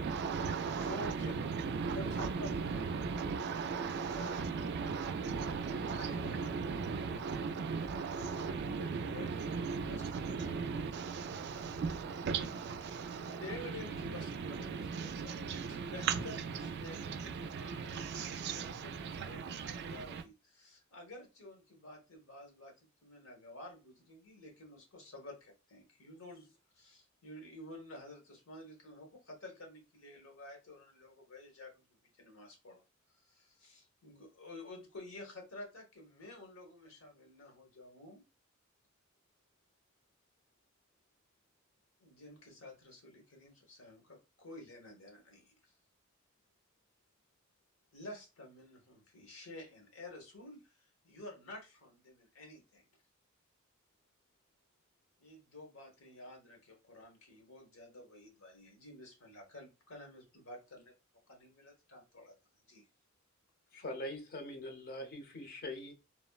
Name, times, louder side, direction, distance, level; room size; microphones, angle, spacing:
voice 1, 0.0-16.2 16.8-20.2, right 5 dB, 55° right, 0.3 m, -37 dB
voice 2, 0.7-3.2 4.0-7.6 8.1-10.7 13.2-26.5 26.7-31.9 32.1-32.8 33.1-38.2 42.0-45.7 47.9-52.8 55.2-60.9 61.3-62.3 62.7-62.9, left 2 dB, 80° left, 1.1 m, -51 dB
voice 3, 63.7-65.9, left 1 dB, 45° left, 0.7 m, -43 dB
3.4 x 2.1 x 2.3 m
head